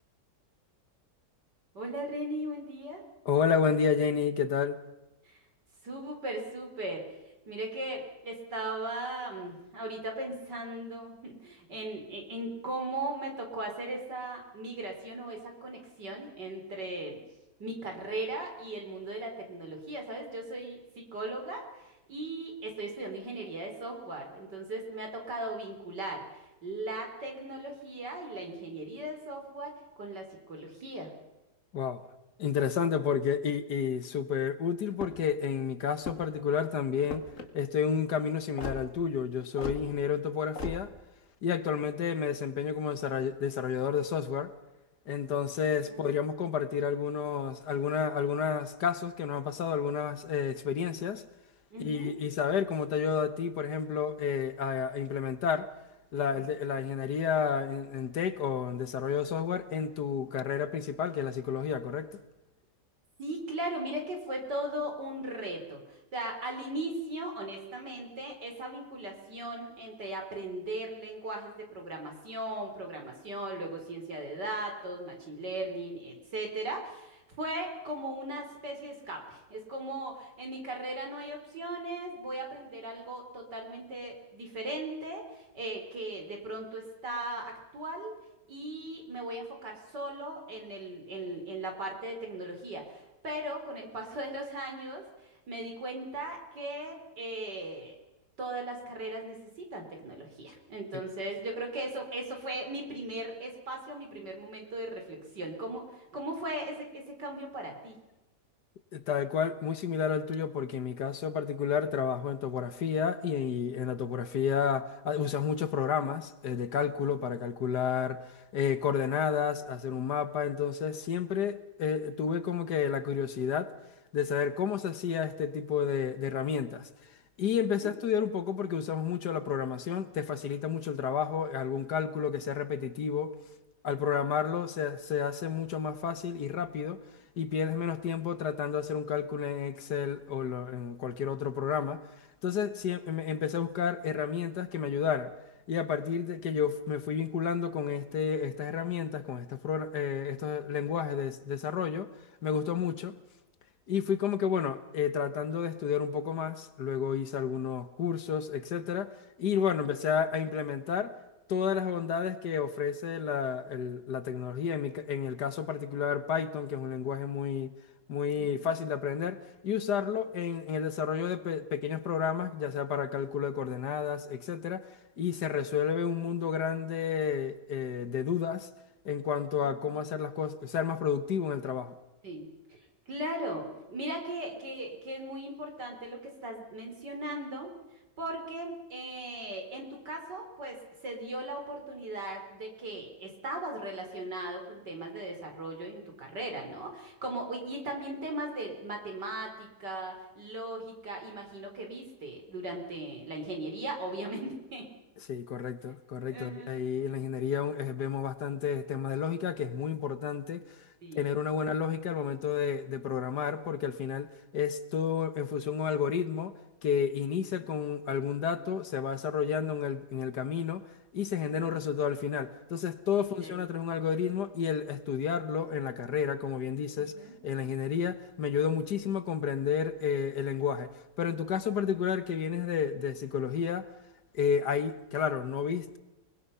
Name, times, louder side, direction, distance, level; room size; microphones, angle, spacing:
voice 1, 1.7-3.0 5.2-5.4 5.8-7.0 7.5-17.2 17.6-21.8 22.1-29.7 30.0-31.1 45.9-46.1 51.7-52.1 56.3-56.5 63.2-88.1 88.5-95.0 95.5-98.0 98.4-108.0 117.0-117.2 127.8-127.9 146.4-146.6 152.7-152.8 168.4-168.7 179.6-179.8 182.2-182.8 183.1-187.7 188.2-204.9 206.3-206.8 211.0-211.4 217.5-217.7 221.4-221.7 223.3-223.5 227.0-227.3, right 1 dB, 80° right, 4.9 m, -38 dB
voice 2, 3.3-4.8 31.7-32.0 32.4-37.3 37.5-40.9 41.4-44.5 45.1-51.2 51.8-55.7 56.1-62.2 100.9-101.0 108.9-123.7 124.1-126.9 127.4-133.4 133.8-137.0 137.4-142.0 142.4-145.3 145.7-152.1 152.4-153.2 153.9-159.1 159.4-161.1 161.5-167.7 168.1-174.9 175.2-178.7 179.1-182.0 205.3-210.6 211.2-216.6 216.8-220.9 221.1-227.2 227.4-230.9 231.2-233.9 234.3-236.0, left 7 dB, 70° left, 1.7 m, -31 dB
sound 1, 34.9-35.3 35.9-36.4 37.0-37.5 38.6-38.8 39.6-39.8 40.6-40.8, left 3 dB, 45° left, 2.2 m, -37 dB
30.0 x 20.5 x 5.6 m
omnidirectional pair, 1.8 m